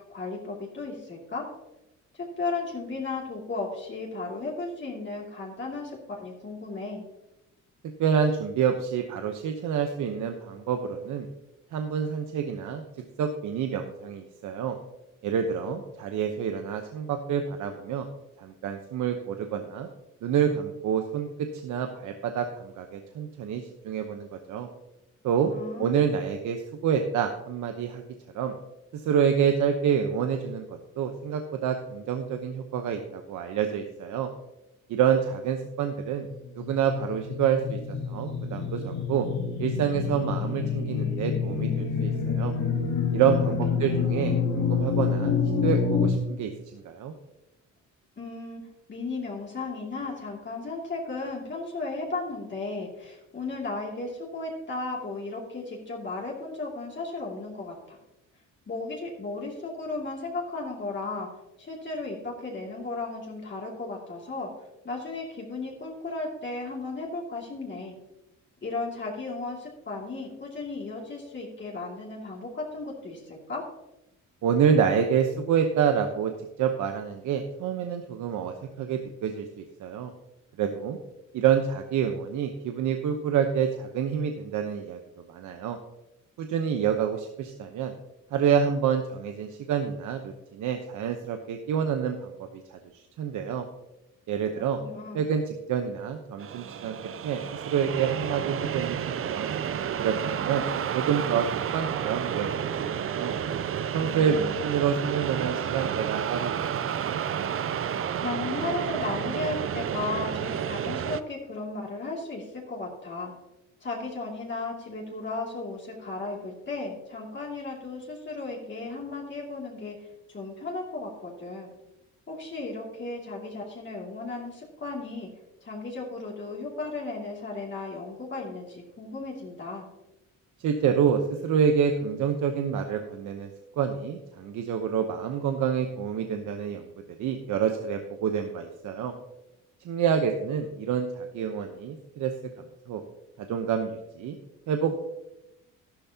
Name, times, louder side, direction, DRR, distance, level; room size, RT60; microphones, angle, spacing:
voice 1, 0.0-1.5 2.1-7.0 25.5-26.1 43.4-44.1 48.2-48.6 48.9-58.0 58.7-61.3 61.6-64.5 64.8-68.0 68.6-73.7 94.8-95.3 104.0-104.6 108.2-113.3 113.8-121.7 122.3-125.3 125.6-129.9, left 3 dB, 40° left, -3 dB, 2.6 m, -35 dB
voice 2, 8.0-11.3 11.7-12.8 13.2-14.7 15.2-18.0 18.4-19.9 20.2-24.7 25.2-25.5 25.8-28.0 28.3-28.5 28.9-34.3 34.9-36.3 36.6-39.3 39.6-42.5 43.1-47.1 74.4-76.3 76.6-80.1 80.6-81.0 81.3-85.0 85.3-85.8 86.4-87.9 88.3-92.6 92.9-93.6 94.3-94.8 95.1-97.0 97.2-99.0 99.3-99.5 100.0-100.6 100.9-101.5 101.7-103.3 103.9-106.6 106.9-107.2 130.6-133.5 133.8-136.9 137.2-139.1 139.8-142.3 142.6-143.0 143.4-144.4 144.7-145.0, right 7 dB, 80° right, 5 dB, 1.0 m, -27 dB
sound 1, 36.3-46.1, left 6 dB, 70° left, 4.4 m, -27 dB
sound 2, 96.4-111.2, right 8 dB, 45° right, 0.6 m, -31 dB
12.5 x 12.0 x 2.8 m, 0.94 s
cardioid pair, 90°, 30 cm